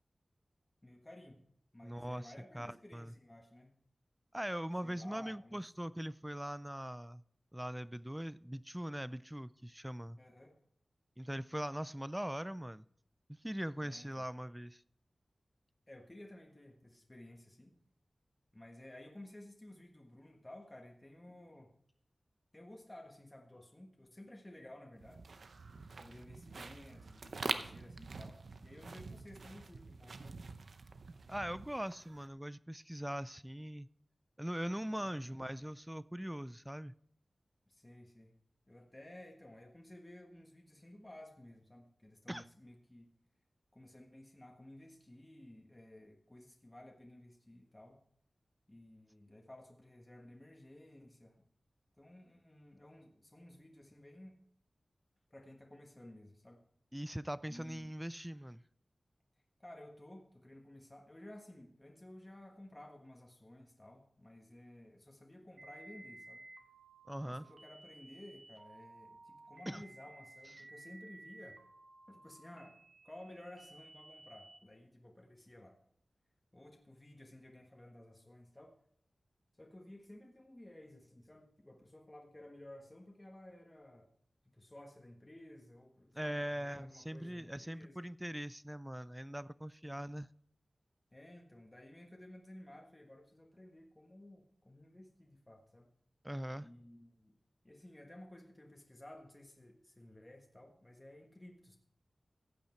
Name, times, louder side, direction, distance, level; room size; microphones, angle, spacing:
voice 1, 0.8-1.4 1.7-3.7 4.8-5.6 10.2-10.6 13.8-14.2 15.9-17.8 18.5-21.7 22.5-25.2 25.9-30.4 35.0-35.4 37.7-38.4 38.7-43.1 43.7-48.0 48.7-51.4 52.0-54.4 55.3-56.6 57.5-57.9 59.6-66.4 67.2-71.6 72.1-72.8 73.0-75.8 76.5-78.7 79.5-84.1 84.5-88.0 89.8-90.0 91.1-95.9 96.6-97.4 97.6-101.8, left 1 dB, 20° left, 1.5 m, -55 dB
voice 2, 1.8-3.1 4.3-7.2 7.5-10.2 11.2-12.9 13.3-14.8 31.3-33.9 34.4-36.9 42.3-42.5 56.9-58.6 67.1-67.5 69.7-69.8 86.1-90.3 96.2-96.7, equal, 5° right, 0.4 m, -41 dB
sound 1, 25.0-32.3, right 4 dB, 80° right, 0.8 m, -45 dB
sound 2, 65.6-74.6, right 2 dB, 65° right, 2.1 m, -56 dB
15.0 x 8.7 x 4.4 m
wide cardioid pair, 95°, 0 cm